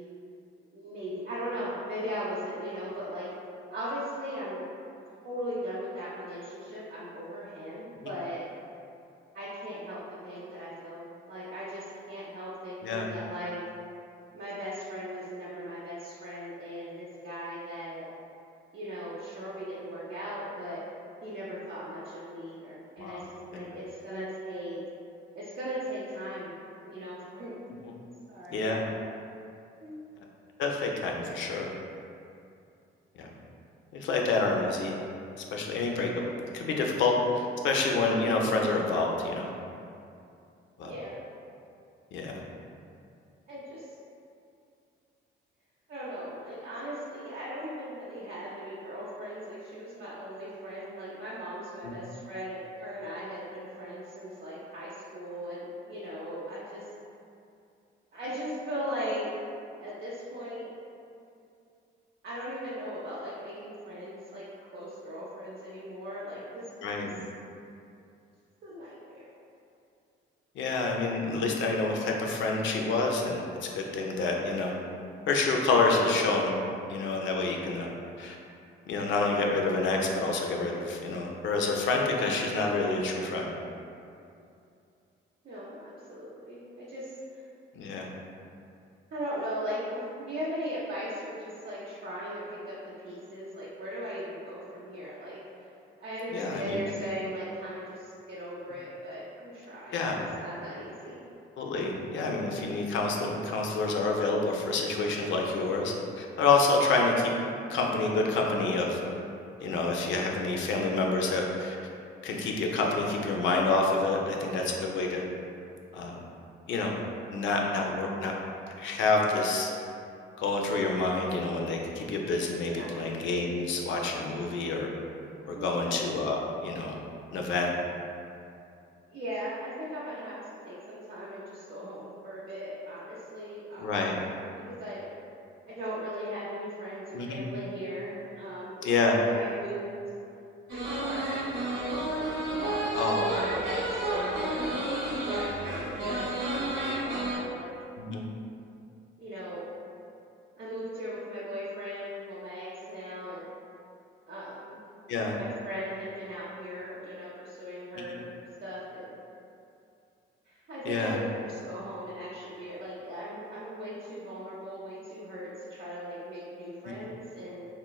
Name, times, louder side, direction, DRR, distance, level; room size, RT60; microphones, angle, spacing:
voice 1, 0.7-3.3 3.7-4.7 5.2-8.4 9.3-13.6 14.3-18.1 18.7-20.8 21.2-24.8 25.3-26.5 26.8-27.5 28.3-28.7 29.8-30.0 40.9-41.2 43.5-43.8 45.9-56.8 58.1-59.3 59.8-60.7 62.2-64.5 64.7-66.6 67.0-67.1 68.6-69.3 85.4-87.1 89.1-92.7 93.0-95.4 96.0-101.2 122.7-122.9 125.4-125.9 129.1-130.4 130.6-133.9 134.6-135.1 135.7-138.9 139.2-139.9 140.7-147.7 149.2-149.7 150.6-153.5 154.3-154.8 155.3-158.3 158.6-159.2 160.7-167.7, equal, 50° right, -8 dB, 0.5 m, -38 dB
voice 2, 28.5-28.8 30.6-31.7 33.2-33.3 33.9-35.0 35.5-36.1 36.5-39.5 40.8-40.9 42.1-42.4 51.8-51.9 66.8-67.2 70.6-73.5 73.8-74.7 75.3-76.5 76.9-77.9 78.2-78.4 78.9-83.5 87.8-88.1 96.3-96.9 99.9-100.2 101.6-107.3 107.7-109.0 109.6-111.8 112.2-115.2 115.9-116.2 116.7-116.9 117.3-118.4 118.8-119.7 120.4-124.9 125.5-127.0 127.3-127.7 133.8-134.1 137.1-137.4 138.8-139.2 142.9-143.3 148.0-148.2 155.1-155.4 158.0-158.2 160.8-161.2 166.8-166.9, left 3 dB, 70° left, 0 dB, 0.4 m, -28 dB
sound 1, 140.7-147.4, right 1 dB, 80° right, 0.9 m, -31 dB
3.1 x 2.1 x 2.3 m, 2.5 s
cardioid pair, 90°, 20 cm